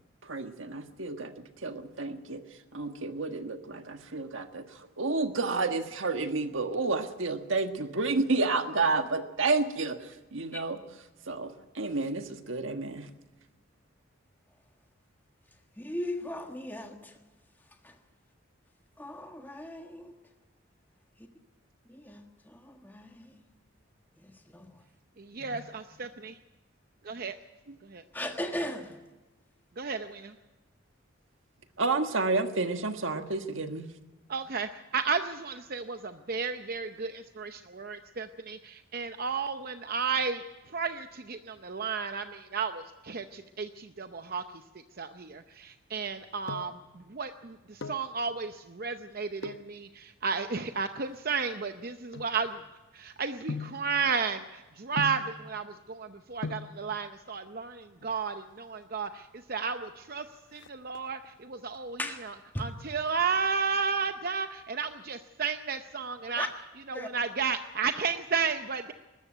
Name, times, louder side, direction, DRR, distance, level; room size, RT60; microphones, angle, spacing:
voice 1, 0.2-10.8 11.3-13.1 31.8-33.9, right 3 dB, 75° right, 7 dB, 1.5 m, -30 dB
voice 2, 15.8-17.2 17.8-18.0 19.0-20.2 21.9-23.4 24.2-24.8 25.4-25.6 28.1-29.0 62.0-62.3 62.5-62.7 66.4-66.5 66.9-67.1, left 1 dB, 10° left, 4 dB, 1.5 m, -38 dB
voice 3, 25.2-26.3 27.1-27.3 27.9-28.0 29.8-30.3 34.3-40.4 40.7-44.4 45.0-52.6 52.9-60.2 60.5-66.5 66.9-68.9, right 5 dB, 45° right, 8 dB, 0.7 m, -33 dB
Golpe estómago y golpe, 46.1-46.9 47.6-48.1 49.4-49.7 50.5-52.9 53.5-53.9 55.0-55.4 56.1-56.2 56.4-56.8 57.9-58.4 58.7-58.8 59.0-59.2 59.6-60.0 60.3-61.3 61.7-62.2 62.5-63.7 64.0-64.1, left 4 dB, 65° left, 0.8 m, -40 dB
21.0 x 13.5 x 9.1 m, 1.2 s
head